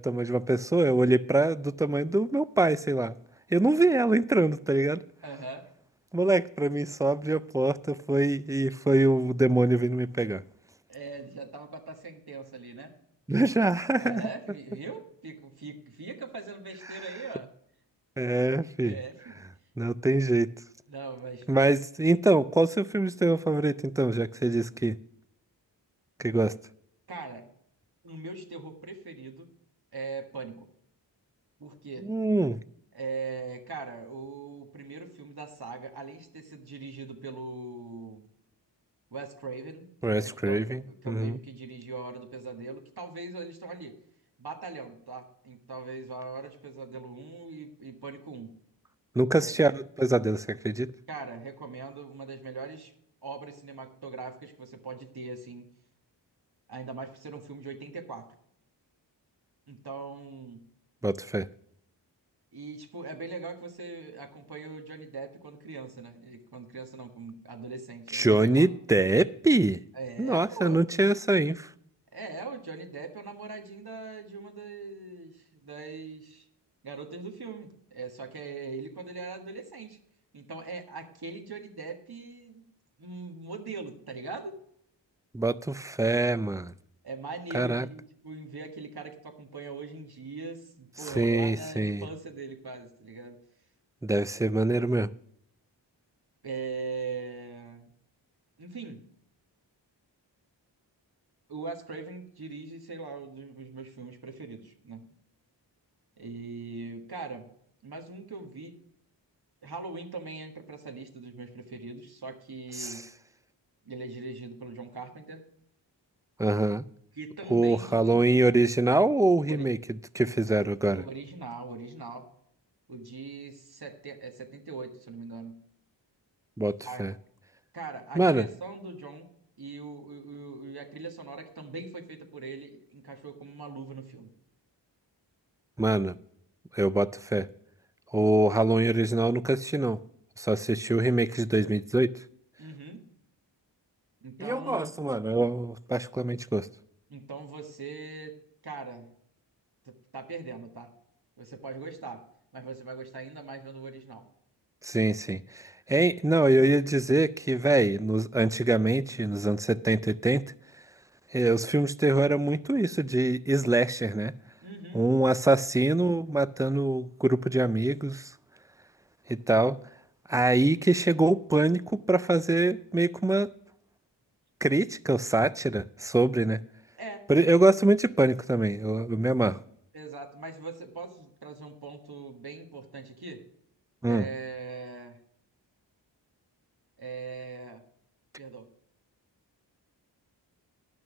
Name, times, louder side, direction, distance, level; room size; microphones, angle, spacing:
voice 1, 0.0-3.2 3.5-5.0 6.1-10.4 13.3-14.3 18.2-19.0 19.8-20.5 21.5-24.9 26.2-26.5 32.1-32.6 40.0-41.4 49.2-50.9 61.0-61.5 68.1-69.8 70.2-71.7 85.3-86.7 87.5-87.9 91.2-92.1 94.0-95.1 112.8-112.9 116.4-116.8 117.5-119.8 120.1-121.0 126.6-127.1 128.2-128.4 135.8-136.1 136.7-137.5 138.1-140.0 140.4-142.1 144.4-146.7 154.8-160.4 161.3-164.3 164.9-168.3 169.3-169.8 170.3-173.5 174.6-176.6 177.3-179.6 184.0-184.3, right 2 dB, 10° right, 0.3 m, -24 dB
voice 2, 5.2-5.7 10.9-12.9 13.9-17.5 18.8-19.4 20.9-21.5 27.1-27.5 28.0-29.5 29.9-30.7 31.6-32.1 32.9-38.3 39.1-44.0 44.4-48.6 49.4-49.5 51.1-52.9 53.2-55.7 56.7-58.3 59.7-60.7 62.5-68.7 69.9-70.8 72.1-76.5 76.8-80.0 80.3-82.7 83.0-84.6 87.0-93.4 96.4-97.9 98.6-99.1 101.5-105.2 106.2-107.5 107.8-108.8 109.6-113.1 113.8-115.4 117.1-118.6 119.4-119.7 120.9-122.3 122.9-125.6 126.8-127.1 127.7-129.3 129.6-134.3 142.6-143.1 144.2-144.9 147.1-148.4 148.6-149.2 149.8-150.9 151.4-152.3 152.5-154.3 164.6-165.1 177.0-177.3 179.9-183.5 184.1-185.2 187.0-187.8 188.4-188.7, right 4 dB, 55° right, 1.6 m, -40 dB
11.0 x 6.2 x 6.1 m
wide cardioid pair, 50°, 45 cm